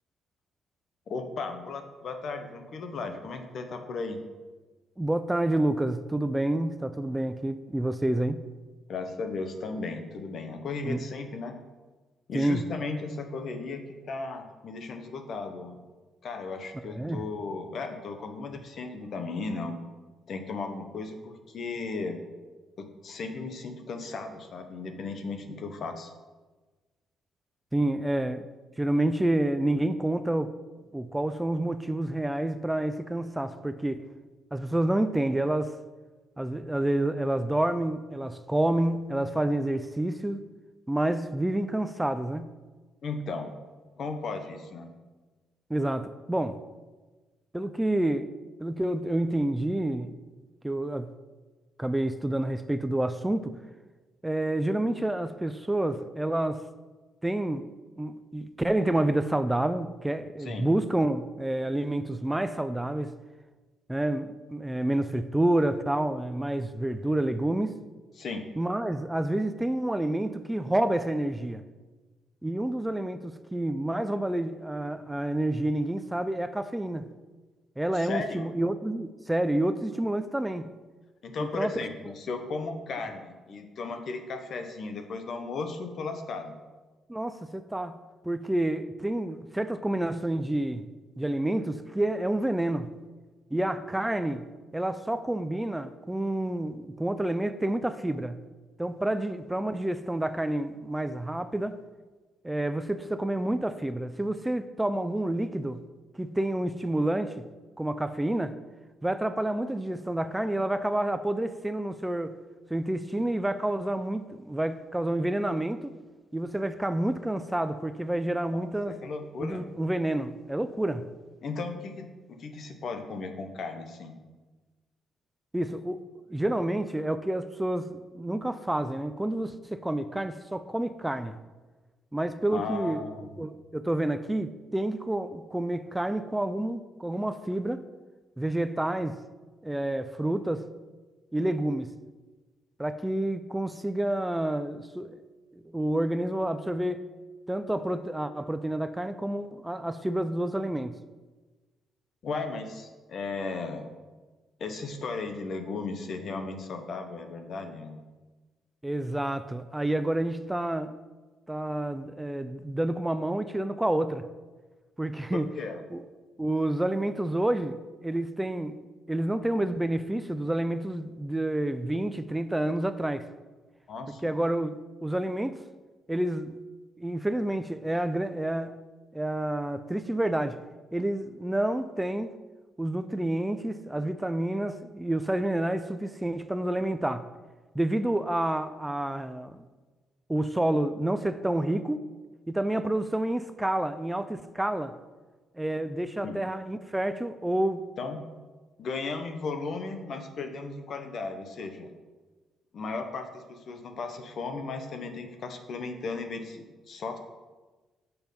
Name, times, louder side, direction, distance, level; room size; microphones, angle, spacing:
voice 1, 1.1-4.2 8.9-11.6 12.3-15.8 16.2-19.8 20.3-22.2 22.8-26.1 43.0-43.5 44.0-44.9 60.4-60.7 68.2-68.5 77.9-78.5 81.2-86.5 118.5-119.6 121.4-124.2 132.5-133.3 152.2-153.9 154.6-158.0 165.3-165.8 173.9-174.2 196.2-196.4 198.0-198.2 198.8-201.9 202.7-207.2, left 3 dB, 60° left, 1.0 m, -36 dB
voice 2, 5.0-8.5 10.9-11.0 12.3-12.6 16.9-17.3 27.7-28.5 28.8-30.5 30.9-34.0 34.5-35.8 36.4-40.4 40.9-42.5 45.7-46.6 47.5-48.3 48.6-50.2 50.6-51.1 51.8-53.6 54.2-56.6 57.2-57.7 58.0-63.1 63.9-67.8 68.6-71.6 72.4-77.1 77.8-80.8 81.4-81.7 87.1-90.9 91.2-92.9 93.5-94.5 94.7-98.4 98.8-101.8 102.4-105.8 106.1-107.4 107.8-108.6 109.0-112.4 112.7-115.9 116.3-119.0 119.4-121.1 125.5-126.0 126.3-131.4 132.1-133.0 133.4-137.9 138.4-139.2 139.6-140.7 141.3-141.9 142.8-145.2 145.5-147.0 147.5-151.0 158.8-161.0 161.5-164.3 165.0-165.5 165.9-166.0 166.4-168.8 169.1-173.3 174.2-175.6 176.1-176.6 177.0-178.8 179.1-180.6 180.9-182.3 182.8-187.3 187.7-189.6 190.3-192.1 192.5-195.0 195.6-197.9, right 1 dB, 10° right, 0.4 m, -29 dB
6.9 x 5.8 x 5.4 m
cardioid pair, 90°, 0 cm